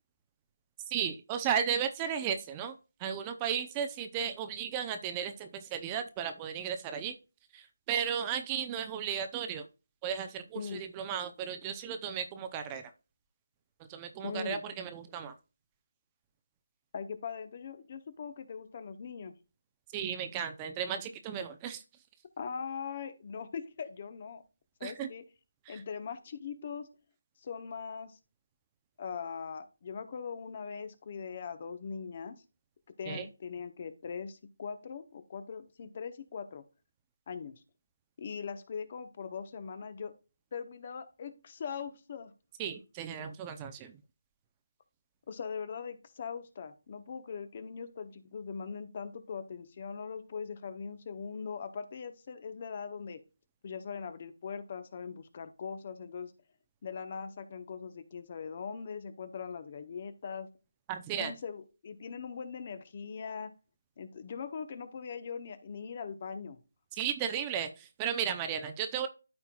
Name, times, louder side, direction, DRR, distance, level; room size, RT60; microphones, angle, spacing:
voice 1, 0.9-2.7 3.0-7.1 7.5-9.6 10.0-12.8 13.9-15.3 19.9-21.8 24.8-25.1 25.7-25.8 33.1-33.2 42.6-43.9 60.9-61.3 66.9-69.1, right 8 dB, 20° right, 8 dB, 0.6 m, -35 dB
voice 2, 14.2-14.6 16.9-19.3 22.4-24.4 24.8-25.2 25.7-26.9 27.4-28.2 29.0-32.4 33.0-36.6 37.3-37.6 38.2-40.1 40.5-42.3 45.3-53.2 53.6-56.3 56.8-60.5 61.2-63.5 64.0-66.6, left 6 dB, 35° left, 12 dB, 1.0 m, -41 dB
13.0 x 4.5 x 2.3 m, 0.31 s
figure-of-eight pair, 160°, 0 cm